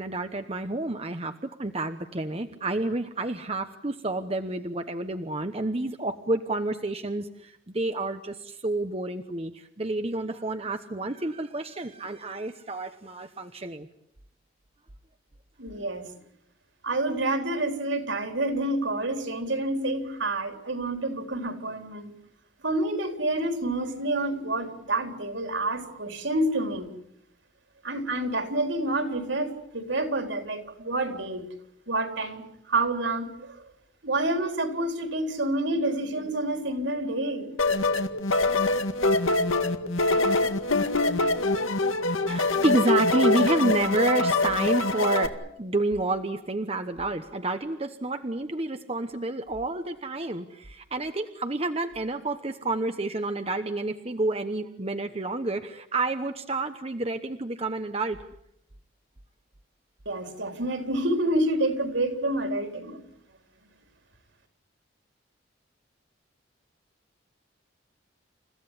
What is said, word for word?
adult at my home, I have to contact the clinic. I have- I have to serve them with whatever they want, and these awkward conversations, they are just so boring for me. The lady on the phone asks one simple question, and I start malfunctioning. Yes. I would rather wrestle a tiger than call a stranger and say, "Hi, I want to book an appointment." For me, the fear is mostly on what that they will ask questions to me. And I'm definitely not prepared, prepared for that. Like, what date, what time, how long? Why am I supposed to take so many decisions on a single day? Exactly. We have never signed for doing all these things as adults. Adulting does not mean to be responsible all the time. And I think we have done enough of this conversation on adulting. And if we go any minute longer, I would start regretting to become an adult. Yes, definitely. We should take a break from adulting.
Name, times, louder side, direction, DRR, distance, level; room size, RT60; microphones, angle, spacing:
voice 1, 0.0-13.9 42.3-58.2, right 2 dB, 30° right, 7 dB, 1.0 m, -29 dB
voice 2, 15.6-16.0 16.8-22.1 22.6-26.9 27.8-31.4 31.9-33.6 34.0-37.6 60.1-63.0, right 2 dB, 70° right, 5 dB, 4.1 m, -28 dB
sound 1, 37.6-45.3, left 2 dB, 90° left, 2.1 m, -24 dB
29.0 x 16.0 x 9.9 m, 0.79 s
head